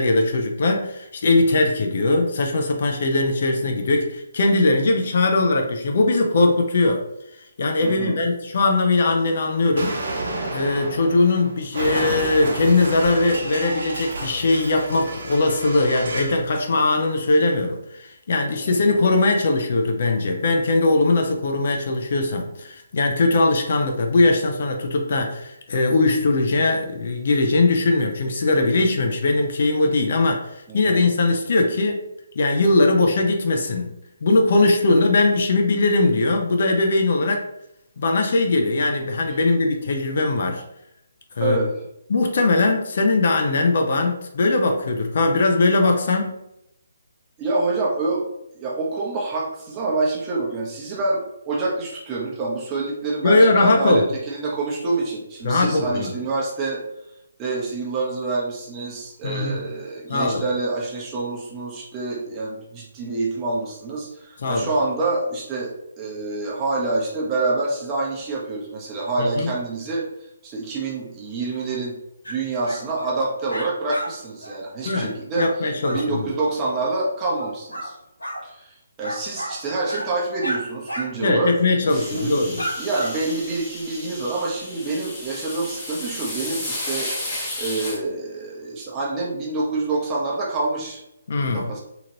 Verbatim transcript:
ya da çocuklar işte evi terk ediyor. Saçma sapan şeylerin içerisine gidiyor. Kendilerince bir çare olarak düşünüyor. Bu bizi korkutuyor. Yani ebeveyn, ben şu anlamıyla anneni anlıyorum. Ee, çocuğunun bir şey, kendine zarar ver, verebilecek bir şey yapmak olasılığı, yani evden kaçma anını söylemiyorum. Yani işte seni korumaya çalışıyordu bence. Ben kendi oğlumu nasıl korumaya çalışıyorsam. Yani kötü alışkanlıklar. Bu yaştan sonra tutup da e, uyuşturucuya e, gireceğini düşünmüyorum. Çünkü sigara bile içmemiş. Benim şeyim o değil ama yine de insan istiyor ki yani yılları boşa gitmesin. Bunu konuştuğunda ben işimi bilirim diyor. Bu da ebeveyn olarak bana şey geliyor. Yani hani benim de bir tecrübem var. Ee, evet. Muhtemelen senin de annen, baban böyle bakıyordur. Ka biraz böyle baksan. Ya hocam o, ya o konuda haklısınız ama ben şimdi şöyle bakıyorum. Yani sizi ben ocak dışı tutuyorum lütfen. Bu söylediklerim ben böyle rahat ol. Tek elinde konuştuğum için. Şimdi rahat siz ol. Hani işte üniversitede işte yıllarınızı vermişsiniz. E, gençlerle aşırı neşir olmuşsunuz. İşte yani ciddi bir eğitim almışsınız. Yani şu anda işte e, hala işte beraber size aynı işi yapıyoruz mesela. Hala Hı-hı. kendinizi işte iki bin yirmilerin dünyasına adapte olarak bırakmışsınız yani. Hiçbir şekilde bin dokuz yüz doksanlarda kalmamışsınız. Yani siz işte her şeyi takip ediyorsunuz güncel evet, olarak. Etmeye çalışıyorsunuz. Doğru. Yani belli bir iki bilginiz var ama şimdi benim yaşadığım sıkıntı şu. Benim işte e, işte annem bin dokuz yüz doksanlarda kalmış. Hmm.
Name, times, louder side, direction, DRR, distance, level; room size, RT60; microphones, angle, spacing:
voice 1, 0.0-7.0 7.6-10.0 10.5-32.0 32.4-33.9 34.2-37.5 38.0-40.6 41.4-41.6 42.1-46.3 53.2-54.1 55.4-56.1 59.2-59.6 60.1-60.4 64.4-64.7 69.2-69.5 74.8-76.3 81.2-82.7 91.3-91.7, left 2 dB, 50° left, 3 dB, 0.5 m, -20 dB
voice 2, 7.8-8.3 18.6-19.0 30.7-31.1 41.4-41.7 47.4-48.3 48.5-56.8 57.4-70.0 70.4-72.0 72.3-78.0 78.4-81.5 81.8-82.4 82.8-87.1 87.6-91.0 91.5-91.8, right 3 dB, 20° right, -3 dB, 0.8 m, -27 dB
Explosion, 9.8-16.4, right 2 dB, 60° right, 0.8 m, -30 dB
sound 1, 72.2-72.3 72.6-73.1 73.5-74.1 74.4-74.5 74.8-75.0 75.4-75.5 75.8-76.0 77.4-77.9 78.2-78.4 79.0-79.6 79.9-80.1 80.4-80.6 80.9-81.1 81.4-81.5 82.1-82.3 82.6-83.1, right 1 dB, 80° left, 1.0 m, -31 dB
sound 2, 81.9-88.0, left 1 dB, 15° left, 0.8 m, -33 dB
2.9 x 2.4 x 2.9 m, 0.82 s
figure-of-eight pair, 140°, 0 cm